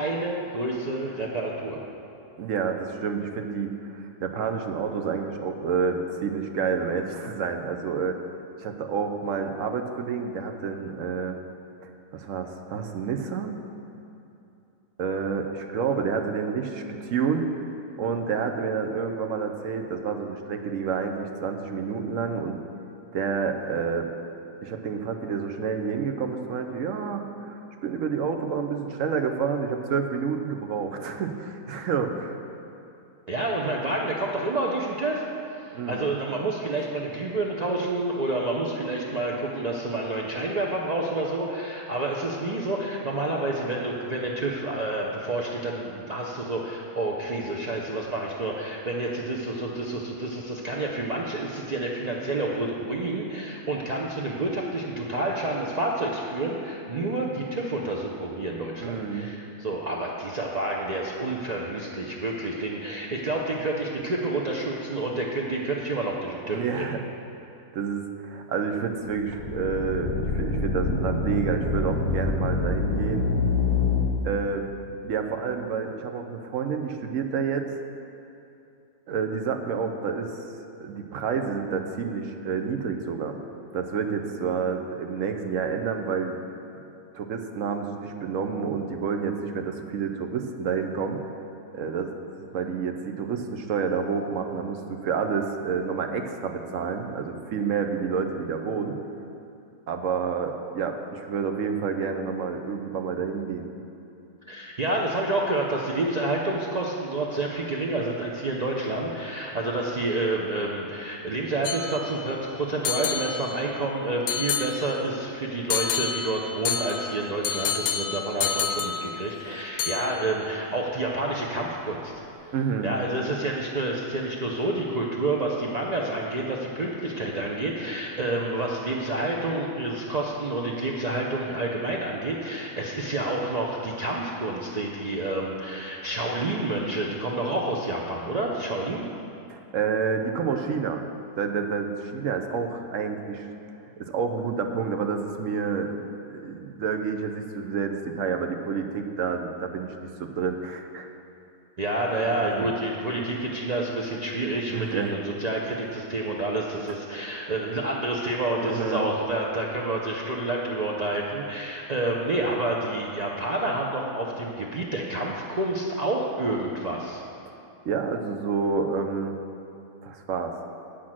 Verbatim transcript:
Keine größere Reparatur. Ja, das stimmt. Ich finde die japanischen Autos eigentlich auch äh, ziemlich geil, um ehrlich zu sein. Also, äh, ich hatte auch mal einen Arbeitskollegen, der hatte ein, äh, was war es, war es ein Nissan? Äh, ich glaube, der hatte den richtig getuned und der hatte mir dann irgendwann mal erzählt, das war so eine Strecke, die war eigentlich zwanzig Minuten lang und der, äh, ich habe den gefragt, wie der so schnell hier hingekommen ist und meinte, ja, ich bin über die Autobahn ein bisschen schneller gefahren, ich habe zwölf Minuten gebraucht. So. Ja, und mein Wagen, der kommt doch immer auf diesen TÜV. Mhm. Also man muss vielleicht mal eine Glühbirne tauschen oder man muss vielleicht mal gucken, dass du mal einen neuen Scheinwerfer brauchst oder so. Aber es ist nie so, normalerweise, wenn, wenn der TÜV äh, bevorsteht, dann hast du so, oh Krise, scheiße, was mache ich nur, wenn jetzt das ist, so, das ist, so, das ist, das kann ja für manche, ist es ja der finanzielle Ruin und kann zu einem wirtschaftlichen Totalschaden des Fahrzeugs führen, nur die TÜV-Untersuchung hier in Deutschland. Mhm. So, aber dieser Wagen, der ist unverwüstlich, wirklich. Den, ich glaube, den könnte ich eine Klippe runterschubsen und der, den könnte ich immer noch durch den TÜV bringen. Ja, das ist, also ich finde es wirklich, äh, ich finde ich find das Land mega, ich würde auch gerne mal dahin gehen. Äh, ja, vor allem, weil ich habe auch eine Freundin, die studiert da jetzt, äh, die sagt mir auch, da ist, die Preise sind da ziemlich äh, niedrig sogar. Das wird jetzt zwar im nächsten Jahr ändern, weil Touristen haben sich nicht benommen und die wollen jetzt nicht mehr, dass so viele Touristen dahin kommen, äh, das, weil die jetzt die Touristensteuer da hoch machen, dann musst du für alles äh, nochmal extra bezahlen, also viel mehr wie die Leute, die da wohnen. Aber ja, ich würde auf jeden Fall gerne nochmal irgendwann mal dahin gehen. Ja, das habe ich auch gehört, dass die Lebenserhaltungskosten dort sehr viel geringer sind als hier in Deutschland. Also dass die äh, äh, Lebenserhaltungskosten prozentual gemessen am Einkommen äh, viel besser ist für die Leute, die dort wohnen, als hier in Deutschland. Das wird davon auch schon mitgekriegt. Ja, äh, auch die japanische Kampfkunst. Mhm. Ja, also es ist ja nicht nur, es ist ja nicht nur so die Kultur, was die Mangas angeht, was die Pünktlichkeit angeht, ähm, was Lebenserhaltung, Kosten und die Lebenserhaltung allgemein angeht. Es ist ja auch noch die Kampfkunst, die, die ähm, Shaolin-Mönche, die kommen doch auch aus Japan, oder? Die Shaolin? Äh, die kommen aus China. Da, da, da, China ist auch eigentlich ist auch ein guter Punkt, aber das ist mir, da gehe ich jetzt nicht so sehr ins Detail, aber die Politik, da, da bin ich nicht so drin. Ja, naja, gut, die Politik in China ist ein bisschen schwierig mit dem Sozialkreditsystem und alles, das ist ein anderes Thema und das ist auch, da, da können wir uns stundenlang drüber unterhalten. Ähm, nee, aber die Japaner haben doch auf dem Gebiet der Kampfkunst auch irgendwas. Ja, also so, ähm, was war's?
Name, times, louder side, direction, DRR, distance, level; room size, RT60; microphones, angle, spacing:
voice 1, 0.0-1.8 33.3-35.2 35.5-66.9 104.5-122.1 122.4-122.5 122.8-139.1 151.8-167.2, right 2 dB, 80° right, -2 dB, 0.3 m, -29 dB
voice 2, 2.4-8.2 8.6-11.4 12.1-13.6 15.0-17.5 18.0-22.6 23.1-24.1 24.6-32.4 35.7-36.1 58.8-59.3 66.5-67.0 67.7-73.3 74.2-74.6 75.0-77.7 79.1-80.3 80.8-83.4 83.7-86.4 87.1-91.3 91.7-92.1 92.4-99.0 99.9-103.7 122.5-122.9 139.5-141.0 141.4-143.5 144.0-146.0 146.3-149.9 150.2-151.1 152.3-152.7 154.7-155.2 158.6-159.1 167.8-169.4 170.0-170.5, right 6 dB, 60° right, 5 dB, 0.9 m, -29 dB
sound 1, 69.0-74.0, left 3 dB, 30° left, 0.8 m, -26 dB
sound 2, 111.6-112.4 112.8-113.9 114.3-115.2 115.7-119.5 119.8-120.4, left 7 dB, 75° left, 1.1 m, -30 dB
8.5 x 6.1 x 7.4 m, 2.7 s
omnidirectional pair, 1.7 m